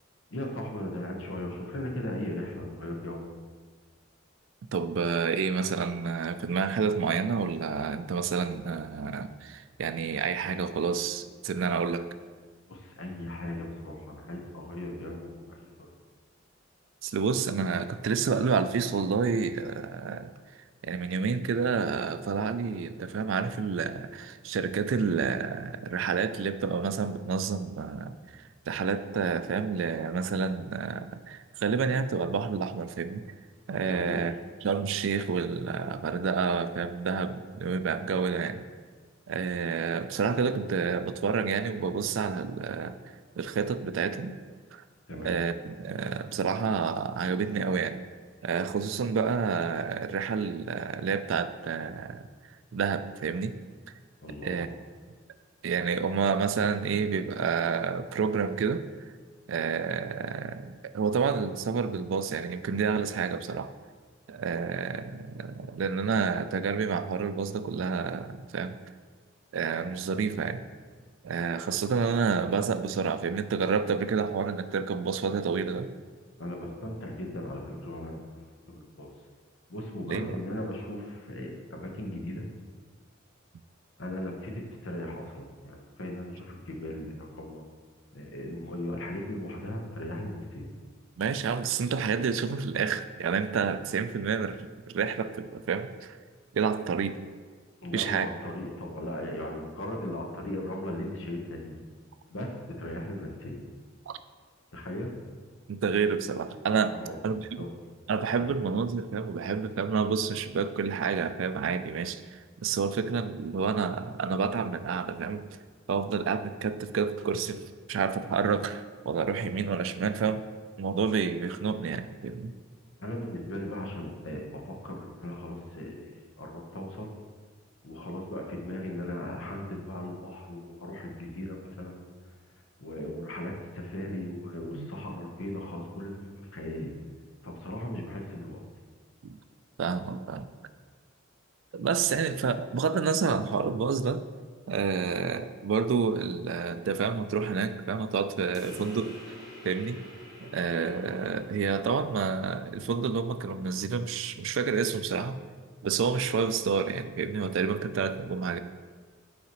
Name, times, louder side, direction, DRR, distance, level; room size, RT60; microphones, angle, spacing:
voice 1, 0.3-3.2 12.7-15.9 33.9-34.2 45.1-45.4 54.2-54.7 76.4-79.1 79.7-82.5 84.0-87.6 88.1-90.7 97.8-101.7 102.3-103.6 104.7-105.1 106.9-107.2 107.6-107.7 108.4-108.5 123.0-126.1 126.4-127.1 127.8-132.1 132.8-136.9 137.4-138.6 142.1-142.2, left 1 dB, 70° left, 1 dB, 1.0 m, -37 dB
voice 2, 4.7-12.1 17.0-20.3 20.8-28.1 28.7-33.2 33.7-34.3 34.6-38.6 39.3-43.0 43.4-44.4 44.7-44.8 45.2-48.0 48.4-52.2 52.7-53.5 54.4-54.7 55.6-58.8 59.5-63.7 64.3-68.8 69.5-70.6 71.2-75.9 80.0-80.4 91.2-94.7 94.9-96.2 96.5-97.2 97.9-98.3 104.1-104.2 105.7-107.0 107.2-107.5 108.1-115.4 115.9-117.6 117.9-120.4 120.8-122.5 134.7-134.9 139.2-139.4 139.8-140.5 141.7-144.2 144.7-149.2 149.6-150.0 150.4-155.4 155.8-158.6, right 5 dB, 70° right, 12 dB, 0.4 m, -29 dB
sound 1, 148.5-153.6, left 1 dB, 20° left, 0.9 m, -48 dB
8.5 x 4.8 x 3.0 m, 1.5 s
head